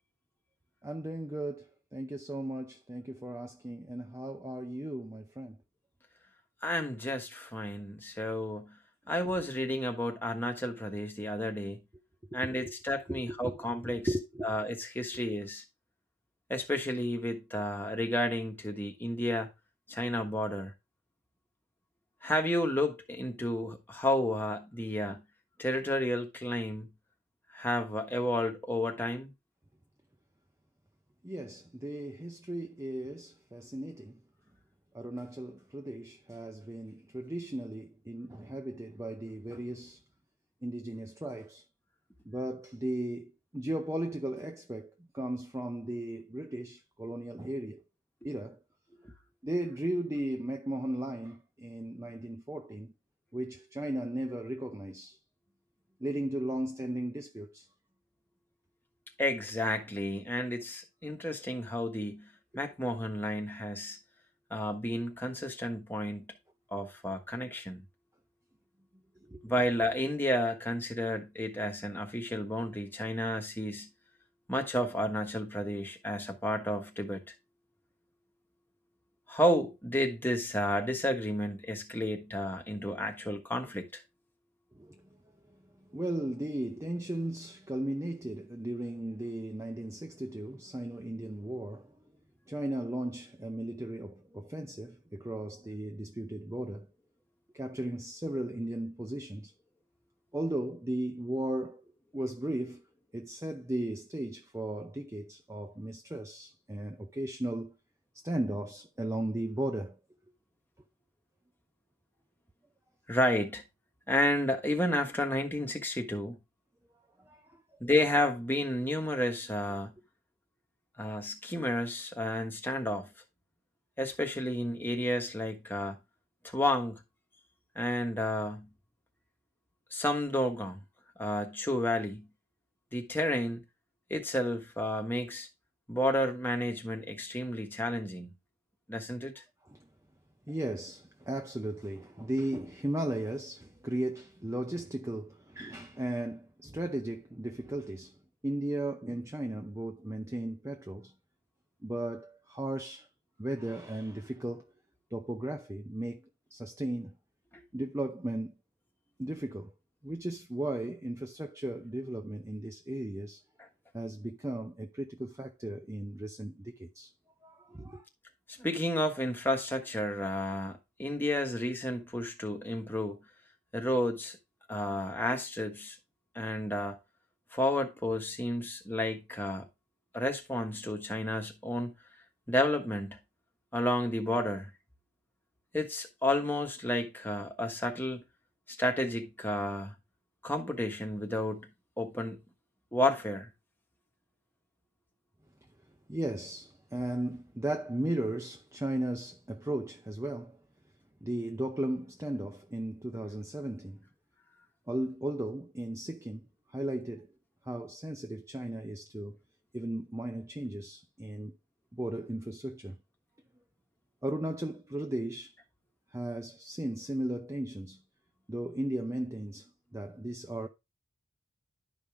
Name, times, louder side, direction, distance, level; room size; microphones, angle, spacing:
voice 1, 0.8-5.6 12.3-12.6 13.1-14.5 31.2-34.2 34.9-40.0 40.6-41.6 42.3-47.8 48.2-48.6 49.4-52.9 53.3-55.2 56.0-57.7 69.2-69.4 84.7-85.0 85.9-92.0 92.5-96.9 97.5-99.5 100.3-101.8 102.1-102.8 103.1-107.7 108.1-110.0 117.2-117.6 139.6-139.8 140.5-148.2 148.4-151.1 151.8-153.1 153.4-154.7 155.1-156.2 156.5-157.1 157.7-158.5 159.2-159.7 160.0-163.4 163.9-167.1 167.4-168.1 196.1-200.6 201.2-204.0 204.9-206.4 206.7-207.3 207.6-209.4 209.7-211.5 211.9-213.0 214.2-215.5 216.1-218.0 218.5-220.7, right 1 dB, 15° right, 0.6 m, -36 dB
voice 2, 6.6-8.8 9.1-11.8 12.3-14.1 14.4-15.6 16.5-19.5 19.9-20.7 22.2-25.2 25.6-26.9 27.5-29.3 59.2-62.3 62.5-64.0 64.5-66.3 66.7-67.8 69.4-73.9 74.5-77.2 79.3-84.0 113.1-113.6 114.1-116.4 117.8-119.9 121.0-123.1 124.0-126.0 126.4-127.0 127.7-128.7 129.9-130.8 131.2-132.3 132.9-133.6 134.1-135.5 135.9-138.3 138.9-139.4 157.5-157.6 168.5-173.2 173.7-174.4 174.7-176.0 176.3-177.0 177.5-179.7 180.1-181.9 182.5-183.2 183.7-184.7 185.7-188.2 188.8-189.9 190.4-191.7 192.0-192.4 192.9-193.5, left 1 dB, 10° left, 1.3 m, -31 dB
11.5 x 5.3 x 3.5 m
head